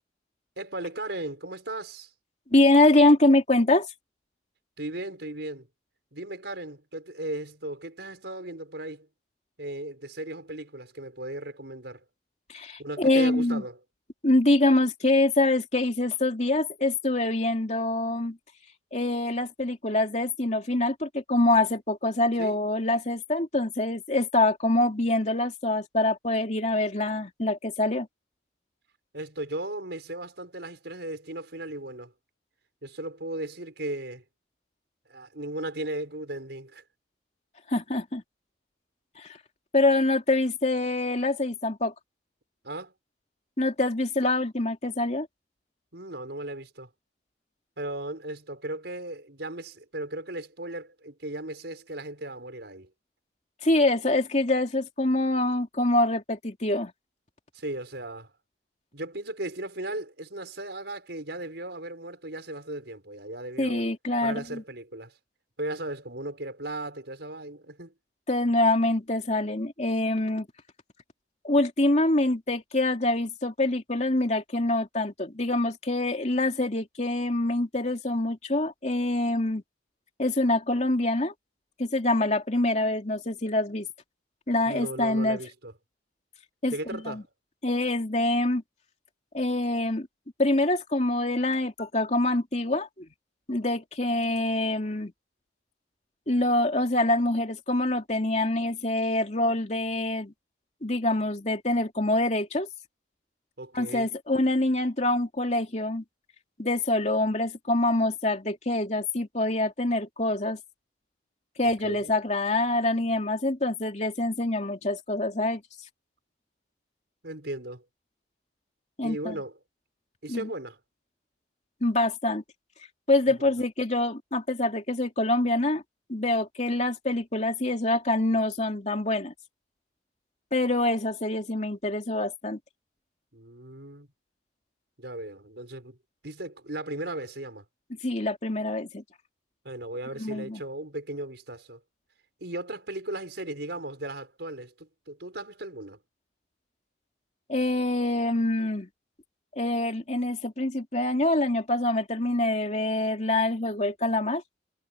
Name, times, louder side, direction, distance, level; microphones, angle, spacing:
voice 1, 0.6-2.1 4.8-5.7 6.1-9.1 9.6-12.0 12.8-13.8 22.4-22.5 29.1-32.1 32.8-34.2 35.1-36.8 42.6-42.9 45.9-46.9 47.8-52.9 57.5-58.3 58.9-63.9 64.2-65.1 65.6-67.9 84.7-85.7 86.7-87.3 103.6-104.1 111.6-112.1 117.2-117.8 119.0-119.5 120.2-120.8 123.3-123.5 133.3-134.1 135.0-136.0 136.2-137.6 139.6-141.8 142.4-146.0, right 1 dB, 70° right, 5.9 m, -36 dB
voice 2, 2.5-3.9 12.5-13.6 14.2-18.4 18.9-28.1 37.7-38.2 39.2-39.4 39.7-41.9 43.6-45.3 53.6-56.9 63.6-64.6 68.3-70.5 71.4-79.6 80.2-81.3 81.8-83.9 84.5-85.4 86.6-87.2 87.6-88.6 89.3-90.1 90.4-93.1 93.5-95.1 96.3-100.3 100.8-102.7 103.7-106.0 106.6-110.6 111.6-115.6 119.0-119.4 120.3-120.5 121.8-122.4 123.1-125.8 126.1-129.3 130.5-132.6 138.0-139.0 140.2-140.6 147.5-148.9 149.6-154.4, left 2 dB, 40° left, 2.9 m, -25 dB
head